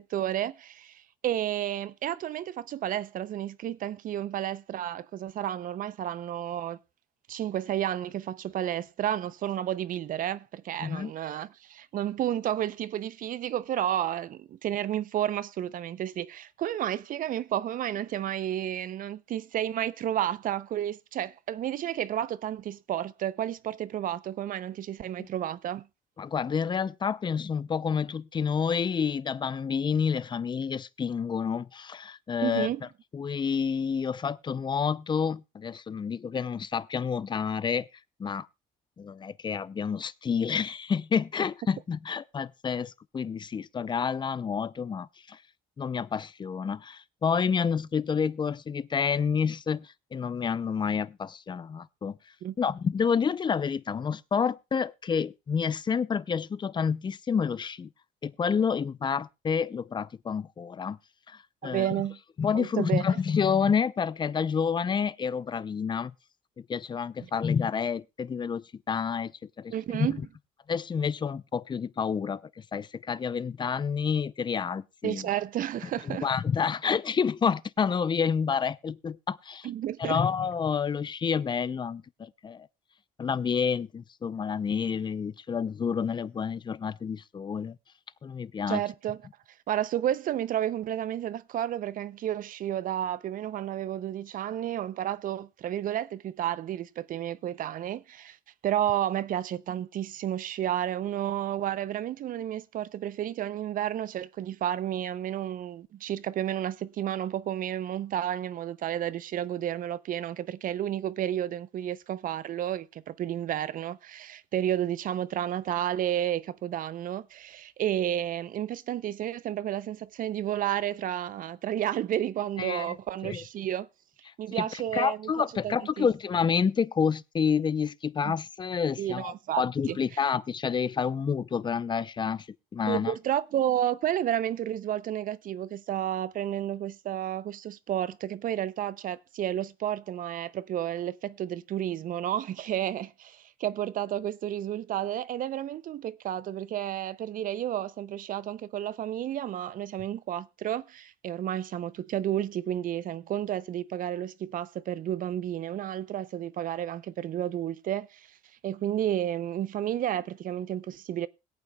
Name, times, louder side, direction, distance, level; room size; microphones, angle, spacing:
voice 1, 0.0-6.8 7.3-25.9 32.4-32.8 52.4-52.5 61.6-62.2 62.5-63.2 67.2-67.3 69.7-70.2 75.0-76.3 79.6-80.2 88.7-89.2 89.7-98.4 98.6-123.9 124.4-126.1 128.2-128.3 129.0-130.0 132.9-158.3 158.6-161.3, right 11 dB, 55° right, 0.6 m, -31 dB
voice 2, 10.8-11.1 25.2-25.3 26.2-32.7 33.1-37.9 38.2-38.5 39.0-45.4 45.8-52.2 52.6-57.9 58.2-61.0 61.3-61.9 62.4-66.1 66.7-69.3 69.6-70.1 70.7-72.4 72.7-75.3 76.1-79.7 80.0-82.7 83.2-87.8 88.2-88.8 122.6-122.9 123.2-123.4 124.6-124.7 124.9-132.5 132.7-133.1, left 6 dB, 25° left, 0.5 m, -29 dB
21.5 x 8.7 x 2.3 m
cardioid pair, 110°, 17 cm